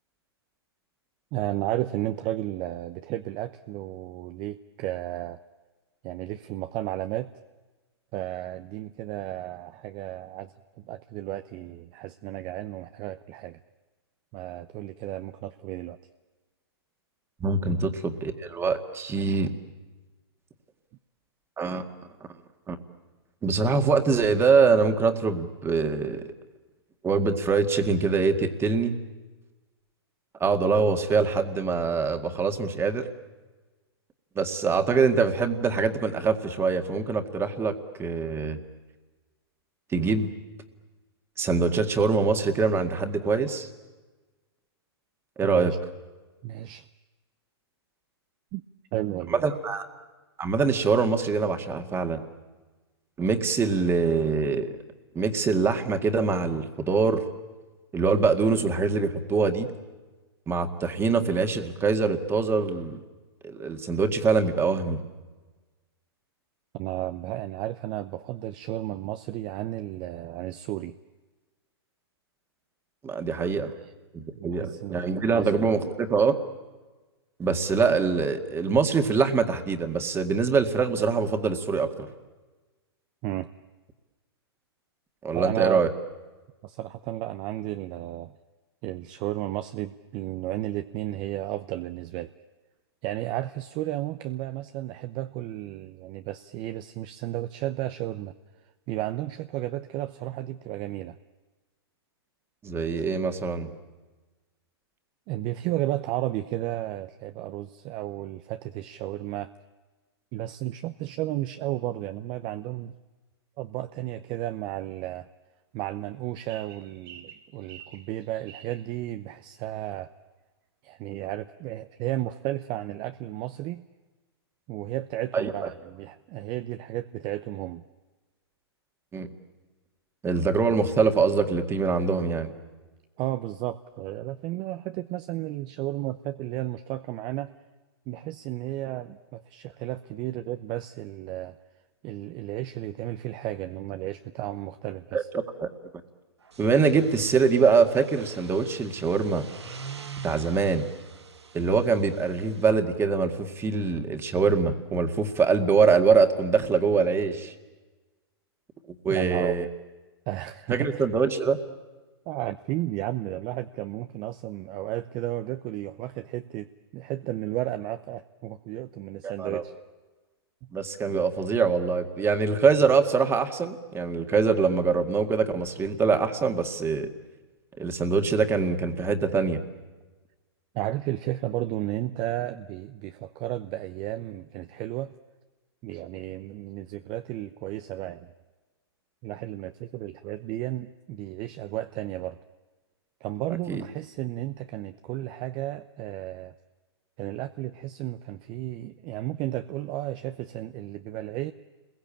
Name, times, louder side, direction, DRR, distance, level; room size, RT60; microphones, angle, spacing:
voice 1, 1.3-5.4 6.0-7.3 8.1-13.6 14.3-16.0 45.4-45.8 46.4-46.9 48.5-48.6 48.9-49.6 66.7-71.0 73.7-73.9 74.3-75.8 83.2-83.5 85.3-85.8 86.6-88.3 88.8-92.3 93.0-98.3 98.9-101.2 105.3-109.5 110.3-112.9 113.6-115.3 115.7-120.1 120.8-123.8 124.7-127.8 133.2-137.5 138.1-141.6 142.0-145.3 159.1-159.7 160.3-161.0 162.3-169.7 170.6-170.7 180.7-185.1 185.8-188.3 189.2-192.4 193.2-196.5 197.2-201.5, right 15 dB, 35° right, 11 dB, 0.8 m, -33 dB
voice 2, 17.4-19.5 21.6-21.8 22.7-22.8 23.4-26.3 27.0-29.0 30.4-33.1 34.4-37.7 38.0-38.6 39.9-40.3 41.4-43.7 45.4-45.7 49.3-49.9 50.4-52.2 53.2-54.7 55.2-57.2 57.9-59.7 60.5-63.0 63.4-65.0 73.0-73.7 74.1-76.4 77.4-82.1 85.2-85.9 102.6-103.7 125.3-125.5 129.1-129.3 130.2-132.5 145.1-145.2 145.6-145.7 146.6-149.4 150.2-150.9 151.5-157.5 159.0-159.7 160.7-161.6 169.2-169.6 170.7-177.1 177.8-179.6 193.7-193.8, right 4 dB, 15° right, 7 dB, 2.0 m, -24 dB
sound 1, 116.5-118.8, right 9 dB, 60° right, 3.5 m, -47 dB
carr arranc, 146.4-152.7, right 5 dB, 90° right, 1.7 m, -44 dB
29.0 x 22.0 x 8.7 m, 1.2 s
hypercardioid pair, 125°, 14 cm